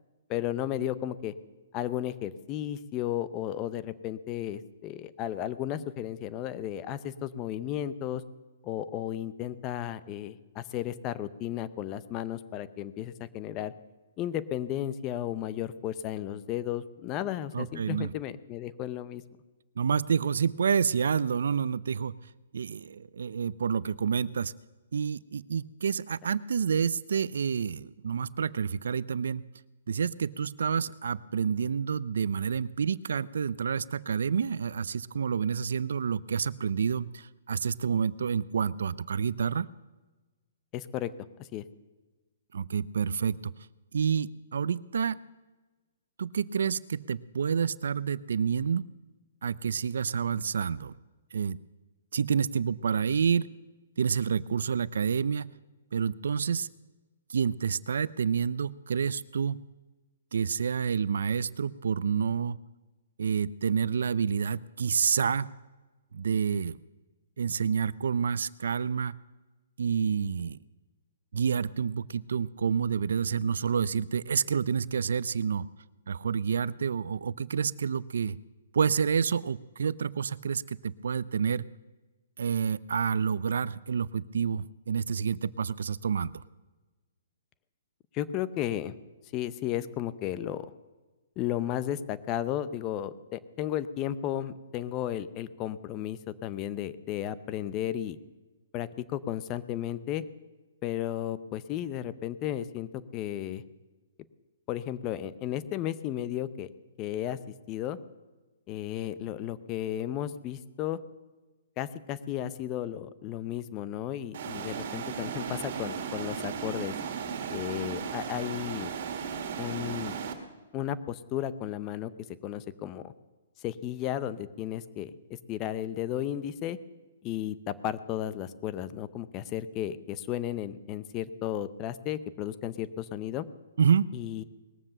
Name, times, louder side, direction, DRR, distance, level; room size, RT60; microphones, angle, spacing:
voice 1, 0.3-1.3 1.7-8.2 8.6-13.7 14.2-19.2 40.7-41.1 41.4-41.6 88.1-88.9 89.3-90.7 91.4-98.2 98.7-100.2 100.8-103.6 104.7-106.7 107.0-107.4 107.7-108.0 108.7-111.0 111.8-117.0 117.5-118.9 119.6-120.2 120.7-122.1 122.4-123.1 123.6-126.8 127.2-133.5 134.1-134.4, left 11 dB, 25° left, 14 dB, 0.7 m, -34 dB
voice 2, 17.5-18.1 19.8-22.1 22.5-24.5 24.9-29.4 29.9-39.7 42.5-43.5 43.9-45.2 46.2-48.9 49.4-50.9 51.3-51.6 52.1-53.5 54.0-55.5 55.9-56.7 57.3-59.6 60.3-62.6 63.2-65.5 66.1-66.8 67.4-69.2 69.8-70.6 71.3-75.7 76.1-78.4 78.7-81.6 82.4-86.4 133.8-134.1, right 6 dB, 75° right, 19 dB, 0.5 m, -28 dB
sound 1, 114.3-120.3, right 7 dB, 50° right, 1.9 m, -36 dB
20.0 x 7.4 x 6.7 m, 1.2 s
hypercardioid pair, 150°, 0 cm